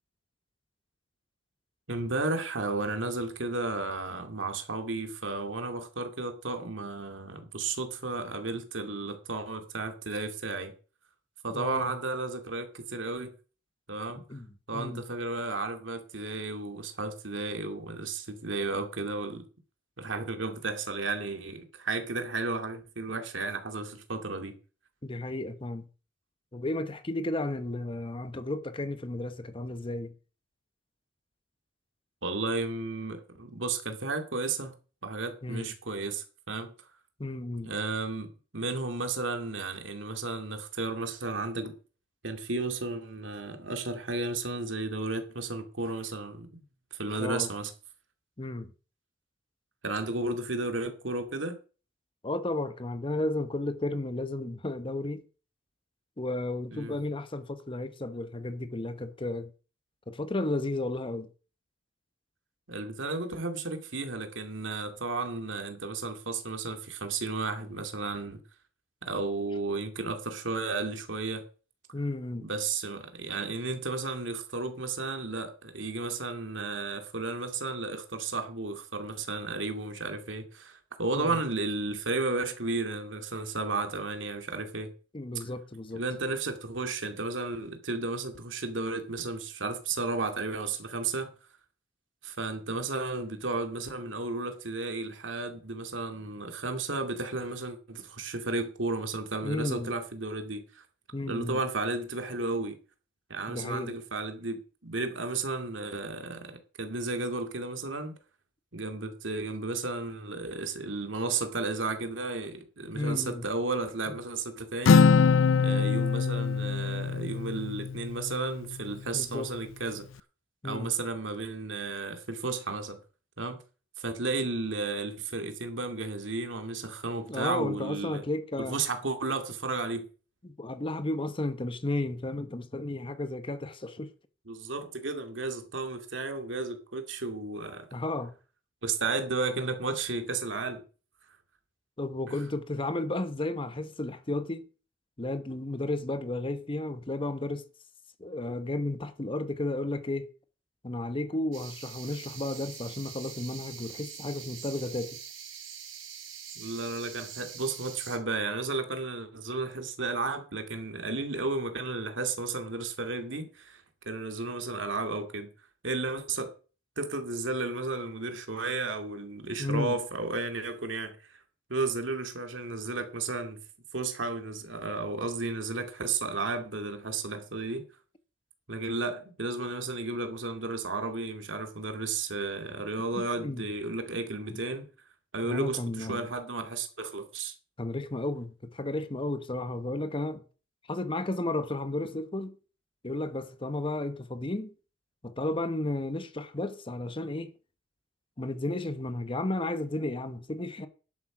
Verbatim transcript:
امبارح وانا نازل كده مع اصحابي ف... وانا بختار كده الطقم، آه، بالصدفة قابلت الطقم بتاع الابتدائي بتاعي. فطبعا اه. عدى على ذكريات كتير قوي. تمام. طبعا انت أمم. فاكر بقى، عارف بقى ابتدائي واصحاب ابتدائي ومدرسة ابتدائي بقى وكده وال... والحاجات اللي كانت بتحصل، يعني حاجات كتير حلوة وحاجات كتير وحشة يعني حصلت في الفترة دي. دي حقيقة فعلا. طب ايه، ما تحكي لي كده عن ال... عن تجربتك يعني في المدرسة كانت عاملة ازاي؟ والله م- بص، كان في حاجات كويسة وحاجات مش امم. كويسة، فاهم؟ أمم. أم، منهم مثلا يعني ان مثلا نختار مثلا عندك، كان في مثلا آه، اشهر حاجة مثلا زي دوريات مثلا الكورة مثلا في المدرسة اه. مثلا. امم. كان عندكم برضه في دوريات كورة وكده؟ اه طبعا كان عندنا لازم كل ترم لازم دوري، و- ونشوف بقى مين مم. احسن فصل هيكسب، والحاجات دي كلها كانت كانت فترة لذيذة والله قوي. البتاع انا كنت بحب اشارك فيها، لكن آه، طبعا آه، انت مثلا الفصل مثلا في خمسين واحد مثلا، او يمكن اكتر شوية اقل شوية. امم. بس يعني ان انت مثلا يختاروك مثلا، لا يجي مثلا آه، فلان مثلا لا اختار صاحبه ويختار مثلا قريبه مش عارف ايه. هو طبعا اه ال- الفريق مبقاش كبير، يعني مثلا سبعة تمانية مش عارف ايه. بالظبط يبقى انت بالظبط. نفسك تخش، انت مثلا تبدأ مثلا تخش الدوريات مثلا مش عارف السنة رابعة تقريبا او السنة خمسة. فانت مثلا بتقعد مثلا من اول اولى ابتدائي لحد مثلا خمسة بتحلم مثلا انت تخش فريق كورة مثلا بتاع المدرسة امم. وتلعب في الدوريات دي. لأن طبعا امم. الفعاليات دي بتبقى حلوة أوي. يعني دي مثلا عندك حقيقة. الفعاليات دي بنبقى مثلا آه، كاتبين زي جدول كده مثلا جنب بت- جنب مثلا المنصة بتاع الإذاعة كده. مثلا سبت امم. أول هتلعب مثلا سبت تاني. آه، يوم مثلا آه، يوم الاثنين مثلا في الحصة مثلا بالظبط. الكذا. أو امم. مثلا ما بين آه، في الفسحة مثلا. تمام. فتلاقي ال- الفرقتين بقى مجهزين وعاملين يسخنوا اه، بتاع وانت اصلا وال... هتلاقيك والفسحة كلها بتتفرج عليهم. قبلها بيوم اصلا انت مش نايم، فاهم؟ انت مستني حاجة زي كده تحصل. بالظبط كده، مجهز الطقم بتاعي ومجهز الكوتش و... اه. واستعد بقى كأنك ماتش كأس العالم. طب وكنت بتتعامل بقى ازاي مع الحصص الاحتياطي؟ لا المدرس بقى بيبقى غايب فيها، وتلاقي بقى مدرس آه، جاي من تحت الأرض كده يقول لك ايه، أنا عليكم وهشرح ونشرح بقى درس عشان نخلص المنهج، وتحس حاجة في منتهى الغتاتة. لا لا لا، كان ح- بص ما كنتش بحبها. يعني مثلا لو كان نزلوا الحصة ده ألعاب، لكن قليل قوي ما كان الحصة مثلا مدرس فيها غير دي كانوا ينزلوا مثلا ألعاب أو كده. إلا مثلا تفضل تتذلل مثلا المدير شوية أو امم. الإشراف أو أيا يكن يعني. يفضل يذلله شوية عشان ينزلك مثلا فسحة أو ينزل، أو قصدي ينزلك حصة ألعاب بدل الحصة الاحتياطية دي. لكن لا، لازم مثلا يجيب لك مثلا مدرس عربي مش عارف مدرس آه، رياضة يقعد يقول لك أي كلمتين أو يقول لك اه اسكتوا شوية كان لحد ما الحصة تخلص. كان رخمة قوي، كانت حاجة رخمة قوي بصراحة. بقول لك أنا حصلت معايا كذا مرة بصراحة، مدرس يدخل يقول لك بس طالما بقى انتوا فاضيين، فتعالوا بقى ن- نشرح درس علشان ايه، ما نتزنقش في المنهج. يا عم انا عايز اتزنق، يا عم سيبني في حالي.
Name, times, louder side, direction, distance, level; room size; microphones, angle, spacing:
voice 1, 1.9-10.7 11.4-13.3 13.9-14.2 14.7-19.5 20.0-24.6 32.2-34.7 35.0-36.7 37.6-41.7 42.2-46.6 46.9-47.7 49.8-51.6 56.7-57.0 62.7-68.4 69.0-71.4 72.4-84.9 86.0-91.3 92.2-100.8 101.3-102.8 103.3-108.1 108.7-115.1 115.6-120.1 120.6-123.0 123.4-123.6 124.0-128.2 128.6-130.1 134.5-137.9 138.8-140.8 142.3-142.4 156.6-165.5 165.8-166.5 167.0-171.1 171.7-173.6 173.9-177.8 178.7-184.9 185.3-187.5, right 3 dB, 75° right, 2.3 m, -33 dB
voice 2, 11.5-11.9 14.3-14.5 14.7-15.0 25.0-25.9 26.5-30.1 35.4-35.7 37.2-37.7 47.2-47.5 48.4-48.7 52.2-55.2 56.2-59.5 60.1-61.3 71.9-72.5 81.1-81.4 85.1-86.0 99.4-99.9 101.1-101.6 103.5-104.0 112.9-113.4 119.1-119.5 120.6-120.9 127.3-128.8 130.4-134.1 137.9-138.3 142.0-144.7 145.2-147.7 148.2-150.3 150.8-155.2 169.6-170.0 183.1-183.6 184.5-184.6 185.4-186.3 187.8-190.4 190.9-192.5 193.0-194.7 195.2-197.5 198.4-200.9, left 2 dB, 25° left, 1.0 m, -33 dB
Acoustic guitar, 114.9-118.5, left 5 dB, 85° left, 0.5 m, -23 dB
sound 1, 151.5-158.2, right 8 dB, 90° right, 3.7 m, -44 dB
11.0 x 7.9 x 6.0 m
head